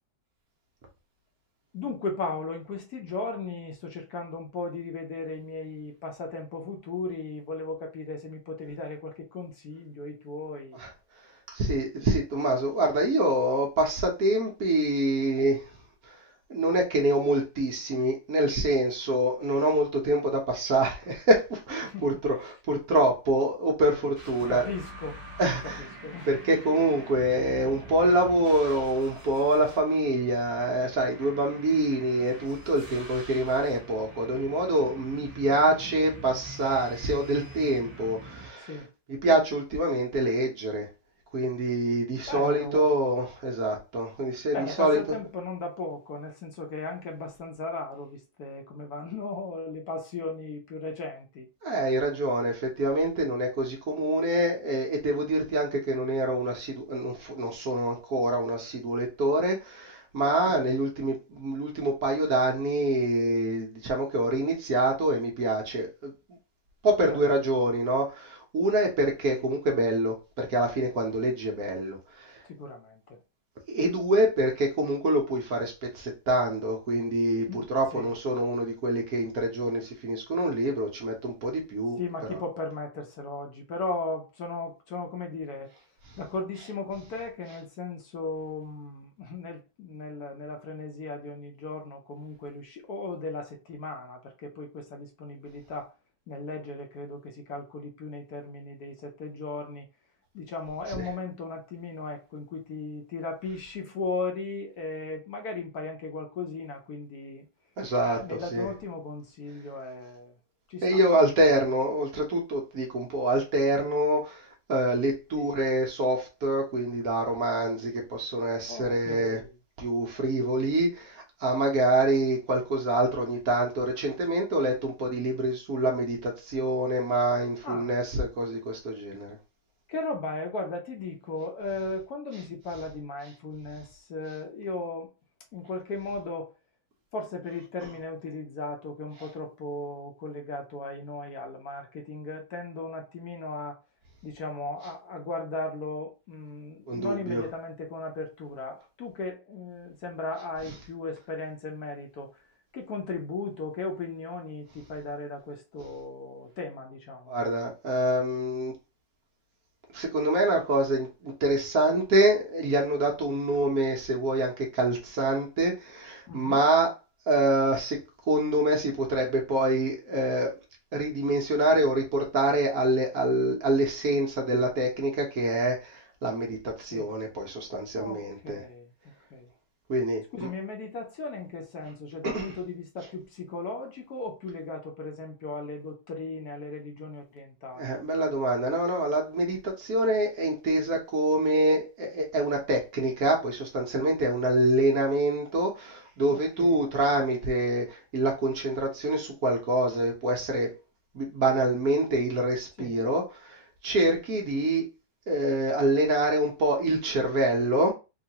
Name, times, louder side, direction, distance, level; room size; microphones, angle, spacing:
voice 1, 1.7-10.8 21.8-22.1 24.5-25.2 25.6-26.3 38.6-38.9 42.3-42.8 44.5-51.5 60.5-60.6 67.1-67.2 69.3-69.4 72.4-73.2 77.5-77.6 77.9-78.1 82.0-85.7 86.2-95.9 96.3-99.9 100.3-107.5 108.0-110.3 110.7-111.0 115.3-115.5 118.7-119.5 127.6-127.9 129.9-135.1 135.5-136.5 137.1-143.8 144.2-152.3 152.7-157.4 166.3-166.6 176.9-177.1 178.0-178.9 179.3-179.5 180.3-188.0 196.3-196.8 202.8-202.9, left 3 dB, 65° left, 1.1 m, -36 dB
voice 2, 11.5-15.7 16.1-16.2 16.5-24.6 25.4-25.8 26.3-38.7 39.1-40.9 41.3-45.0 51.6-66.1 66.8-72.4 73.7-82.0 82.3-82.4 101.0-101.1 107.8-108.7 110.8-114.4 114.7-119.4 119.8-129.4 146.9-147.4 157.3-158.7 159.9-166.9 167.3-168.0 168.3-170.5 170.9-178.6 179.9-180.5 182.2-182.5 187.8-200.7 201.1-204.8 205.3-207.9, right 1 dB, 60° right, 1.1 m, -26 dB
sound 1, 24.1-38.5, right 2 dB, 25° right, 0.9 m, -45 dB
3.7 x 2.4 x 2.8 m
omnidirectional pair, 1.9 m